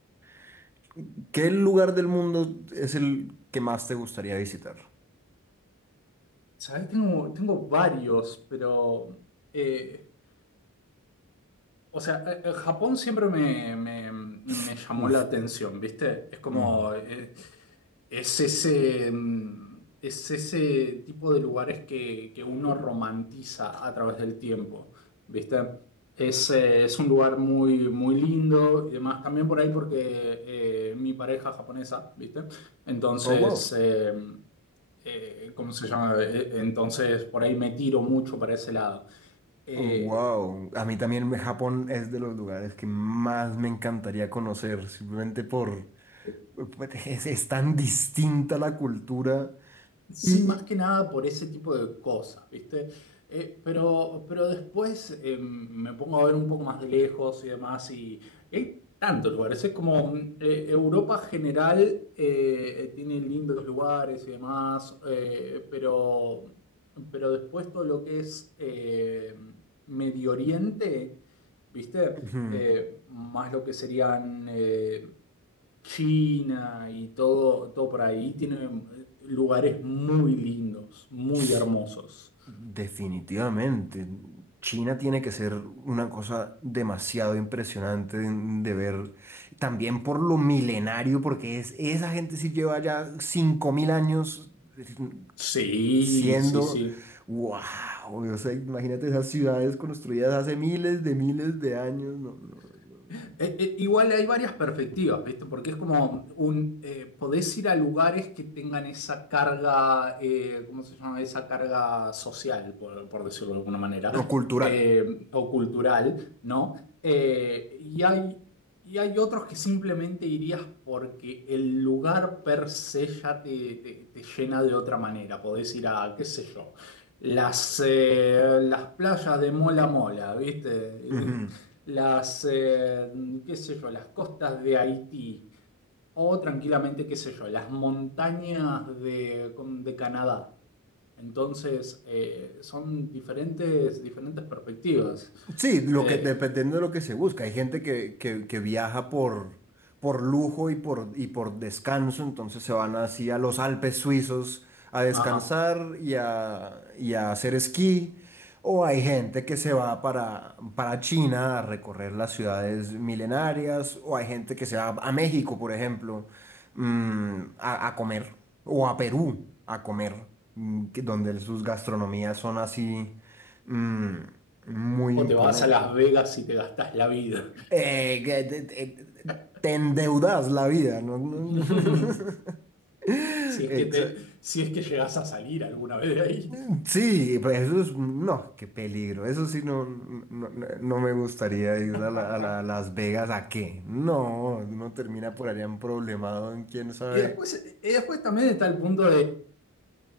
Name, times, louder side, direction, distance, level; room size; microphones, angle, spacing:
voice 1, 0.3-0.6 1.0-4.9 14.5-15.2 16.5-16.8 33.2-33.6 39.8-46.3 46.6-49.8 50.2-50.6 72.3-72.6 81.3-81.6 82.5-84.4 84.6-94.5 94.8-95.3 96.0-96.8 97.3-102.6 102.9-103.3 114.1-114.8 131.1-131.5 145.6-149.5 150.0-168.3 168.7-170.3 170.6-174.3 174.6-175.6 177.7-179.3 179.6-182.6 183.0-184.1 186.5-197.3, right 1 dB, 10° right, 0.7 m, -28 dB
voice 2, 6.6-9.1 9.5-10.0 11.9-17.5 18.1-24.8 25.3-25.7 26.2-34.4 35.0-39.0 39.7-40.2 46.2-46.3 50.2-52.8 53.3-58.7 59.0-66.5 67.1-69.5 69.9-71.1 71.7-72.1 72.5-75.0 75.8-80.8 81.1-82.1 95.4-96.9 103.1-114.2 114.6-116.1 116.4-116.7 117.0-118.3 118.8-131.3 131.9-135.4 136.2-140.4 141.2-145.4 146.0-146.2 155.1-155.4 175.2-177.5 179.3-179.4 181.5-182.2 183.6-184.1 184.5-186.5 191.9-192.5 197.1-199.2, left 3 dB, 85° left, 1.7 m, -27 dB
12.0 x 5.7 x 6.7 m
head